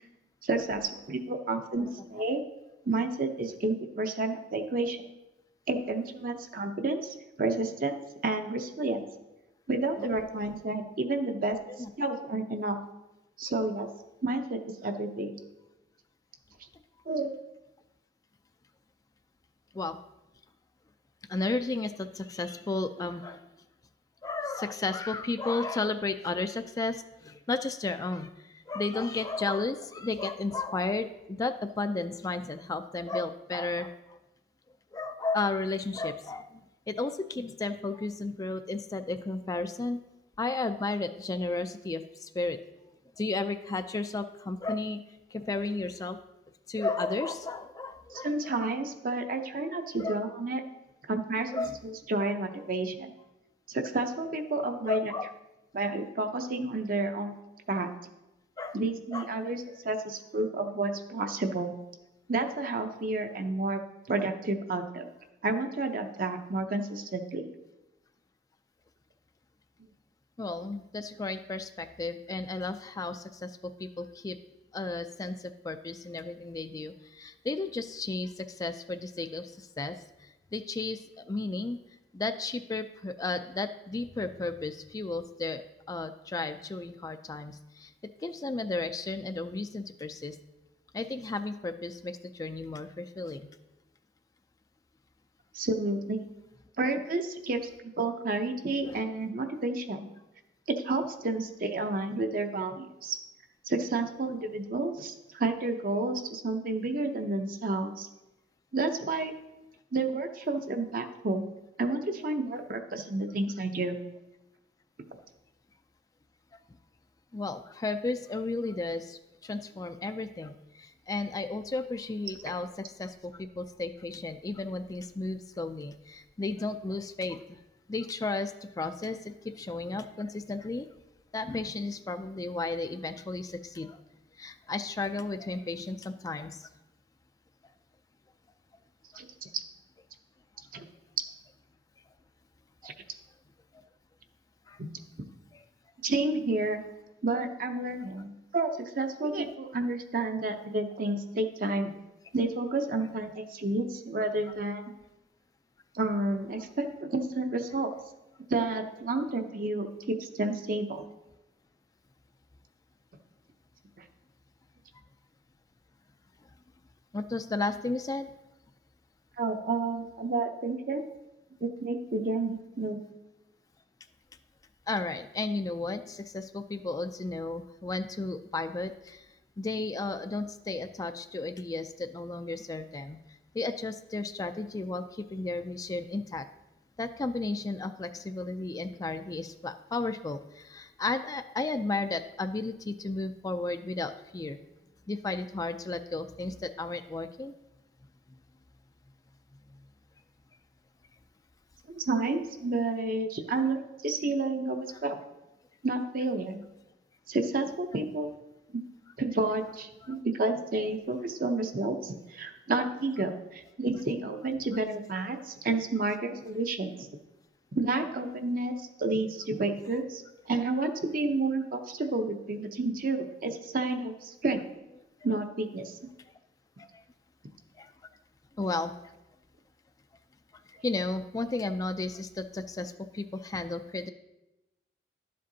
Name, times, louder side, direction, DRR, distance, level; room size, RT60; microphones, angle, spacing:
voice 1, 0.4-2.4 2.9-5.0 5.7-7.9 8.2-9.0 9.7-11.6 12.0-12.8 13.4-13.9 14.2-15.4 17.1-17.4 48.1-50.6 51.1-53.1 53.7-55.1 55.7-57.3 57.7-57.9 58.7-61.7 62.3-63.8 64.1-65.0 65.4-67.5 95.5-96.2 96.8-97.7 98.0-100.1 100.7-103.2 103.7-108.1 108.7-109.3 109.9-111.5 111.8-114.0 139.2-139.3 140.7-140.8 142.8-142.9 144.8-144.9 146.0-146.8 147.2-151.9 152.3-154.9 155.9-157.9 158.5-161.0 169.4-171.0 171.6-173.0 202.0-205.2 205.8-206.6 207.3-208.3 208.7-208.8 209.2-217.0 217.7-218.7 219.0-220.2 220.5-224.6 225.2-225.9, right 2 dB, 55° right, 6 dB, 0.7 m, -30 dB
voice 2, 21.3-23.5 24.2-34.2 34.9-36.6 36.9-40.0 40.4-42.6 43.2-45.0 45.3-46.2 46.7-48.5 50.0-50.2 51.5-51.8 54.8-55.3 58.6-58.8 59.1-59.3 70.4-74.4 74.7-81.8 82.1-85.6 85.9-87.9 88.2-90.4 90.9-93.5 98.8-99.0 117.3-122.7 123.0-127.6 127.9-130.9 131.3-134.0 134.4-136.7 140.7-140.8 142.8-142.9 143.7-143.8 144.7-144.8 145.5-145.6 167.1-168.3 174.9-179.3 179.6-186.5 187.0-194.6 195.1-197.5 210.1-210.2 226.8-227.0 227.8-227.9 228.6-229.1 230.7-234.1, left 3 dB, 20° left, 9 dB, 0.3 m, -34 dB
12.0 x 7.5 x 2.7 m, 0.98 s
head